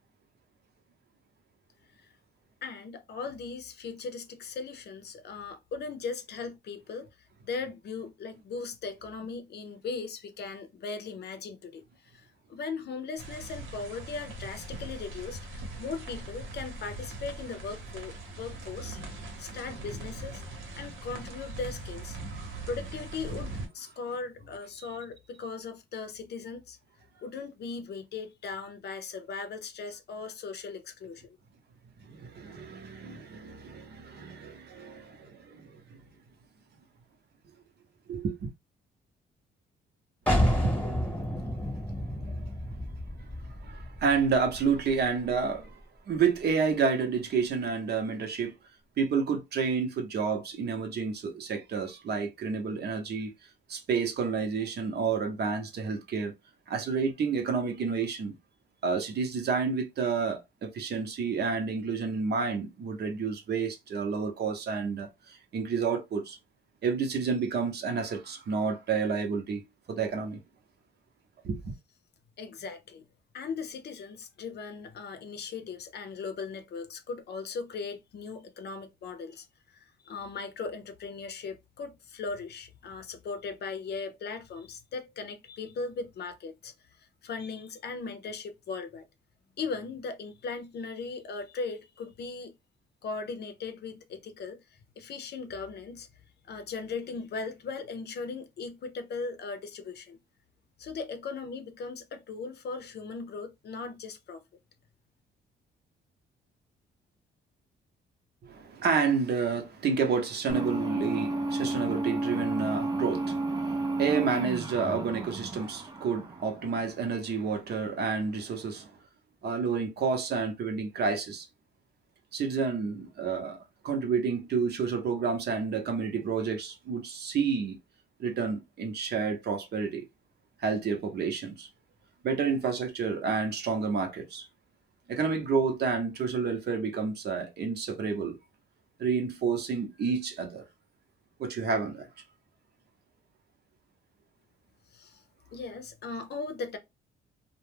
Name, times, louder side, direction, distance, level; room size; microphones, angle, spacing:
voice 1, 2.6-7.1 7.4-20.4 20.8-22.2 22.7-26.8 27.2-31.4 72.4-73.1 73.3-89.1 89.6-92.5 93.0-96.1 96.5-100.2 100.8-104.4 144.9-145.2 145.5-146.8, left 4 dB, 55° left, 0.6 m, -38 dB
sound 1, 13.2-23.7, right 2 dB, 80° right, 1.0 m, -41 dB
voice 2, 32.1-36.0 38.1-38.5 40.6-40.8 42.2-42.4 43.6-45.7 46.1-48.5 49.0-53.3 53.7-56.3 56.7-58.3 58.8-66.4 66.8-69.6 69.9-70.4 71.4-71.7 108.4-118.9 119.4-121.5 122.3-123.6 123.8-127.8 128.2-130.0 130.6-131.7 132.2-134.5 135.1-138.4 139.0-140.7 141.4-142.1, right 5 dB, 55° right, 0.8 m, -30 dB
sound 2, 40.3-45.8, equal, 10° left, 1.1 m, -31 dB
sound 3, 110.5-116.9, right 2 dB, 20° right, 0.4 m, -32 dB
2.3 x 2.2 x 3.3 m
cardioid pair, 90°, 20 cm